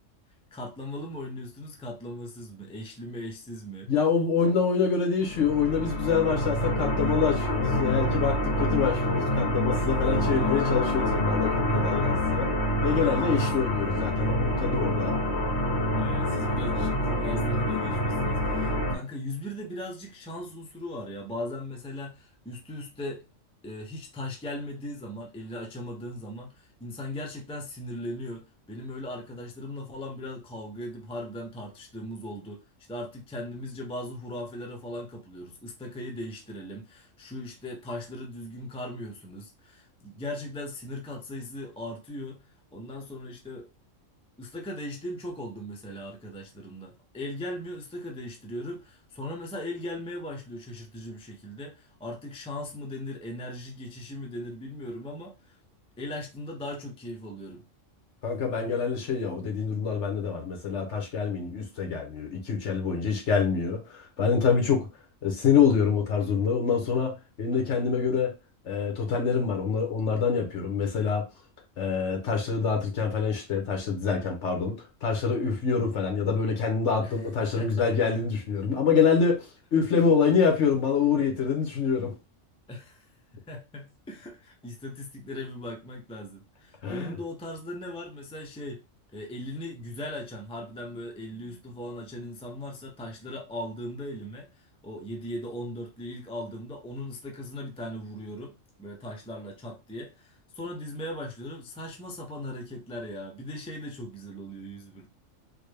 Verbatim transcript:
Katlamalı mı oynuyorsunuz, katlamasız mı? Eşli mi, eşsiz mi? Ya o oyundan oyuna göre değişiyor. Oyunda biz güzel başlarsak katlamalı açıyoruz. Eğer ki baktık kötü başlıyoruz. Katlamasıza falan çevirmeye çalışıyoruz. Onlar da kabul ederlerse. Ve genelde eşli oynuyoruz zaten. O tadı orada. Aynen, siz biraz işin kurnazlığına geçmişsiniz. Kanka yüz birde birazcık şans unsuru var ya. Bazen mesela üstü üste e, hiç taş gelmediği zaman, eli açamadığın zaman insan gerçekten sinirleniyor. Benim öyle arkadaşlarımla falan biraz kavga edip harbiden tartıştığımız oldu. İşte artık kendimizce bazı hurafelere falan kapılıyoruz. Istakayı değiştirelim. Şu işte taşları düzgün karmıyorsunuz. Gerçekten sinir katsayısı artıyor. Ondan sonra işte ıstaka değiştiğim çok oldu mesela arkadaşlarımla. El gelmiyor, ıstaka değiştiriyorum. Sonra mesela el gelmeye başlıyor şaşırtıcı bir şekilde. Artık şans mı denir, enerji geçişi mi denir bilmiyorum ama el açtığımda daha çok keyif alıyorum. Kanka ben genelde şey ya o dediğin durumlar bende de var. Mesela taş gelmeyince üste gelmiyor. iki üç el boyunca hiç gelmiyor. Ben de tabii çok e, sinir oluyorum o tarz durumlara. Ondan sonra benim de kendime göre e, totemlerim var. Onlar, onlardan yapıyorum. Mesela e, taşları dağıtırken falan işte taşları dizerken pardon. Taşları üflüyorum falan ya da böyle kendim dağıttığımda taşların güzel geldiğini düşünüyorum. Ama genelde üfleme olayını yapıyorum. Bana uğur getirdiğini düşünüyorum. İstatistiklere bir bakmak lazım. Benim de o tarzda ne var? Mesela şey e, elini güzel açan, harbiden böyle elli üstü falan açan insan varsa taşları aldığımda elime o yedi yedi on dörtlüğü ilk aldığımda onun ıstakasına bir tane vuruyorum. Böyle taşlarla çat diye. Sonra dizmeye başlıyorum. Saçma sapan hareketler ya. Bir de şey de çok güzel oluyor yüz bir.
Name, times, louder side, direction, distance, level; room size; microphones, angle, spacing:
voice 1, 0.5-3.9 9.8-10.0 10.4-10.7 12.8-13.0 16.0-23.3 23.6-32.6 32.9-42.4 42.7-43.7 44.4-55.6 56.0-57.6 77.0-77.1 77.6-77.9 79.9-80.0 82.7-88.8 89.1-105.1, left 1 dB, 10° left, 0.4 m, -38 dB
voice 2, 3.9-12.5 12.8-15.1 58.2-64.9 65.2-68.3 68.6-71.3 71.8-74.8 75.0-82.2 86.8-87.1, left 6 dB, 65° left, 1.2 m, -26 dB
sound 1, 5.2-19.0, left 1 dB, 40° left, 2.0 m, -27 dB
3.6 x 2.2 x 3.3 m
omnidirectional pair, 1.3 m